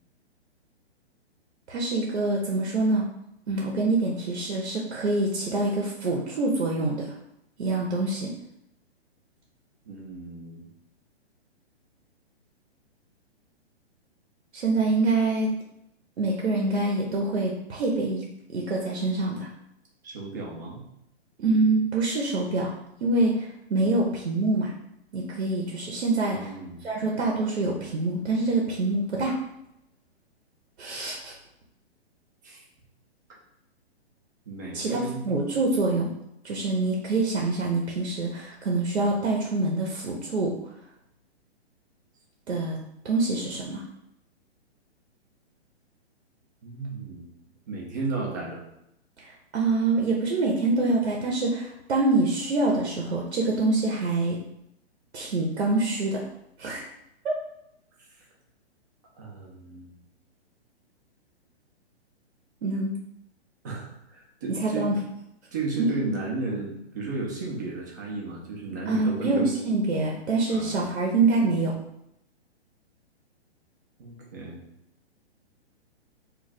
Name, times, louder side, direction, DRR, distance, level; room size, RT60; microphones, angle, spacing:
voice 1, 1.7-3.1 3.5-7.1 7.6-8.3 14.5-15.5 16.2-18.2 18.5-19.5 21.4-22.7 23.0-24.7 25.1-26.4 26.8-29.3 30.8-31.3 34.7-36.1 36.4-40.5 42.5-42.8 43.0-43.8 49.2-49.3 49.5-54.4 55.1-56.2 56.6-56.9 62.6-62.9 64.6-64.9 65.8-65.9 68.9-71.7, right 2 dB, 75° right, -1 dB, 0.6 m, -25 dB
voice 2, 9.9-10.7 20.0-20.8 26.3-26.8 32.4-32.6 34.5-35.3 46.6-47.3 47.7-48.6 59.2-59.9 63.6-64.9 65.5-69.5 70.5-70.8 74.0-74.6, right 3 dB, 20° right, -3 dB, 0.3 m, -34 dB
2.2 x 2.2 x 3.9 m, 0.81 s
figure-of-eight pair, 125°, 33 cm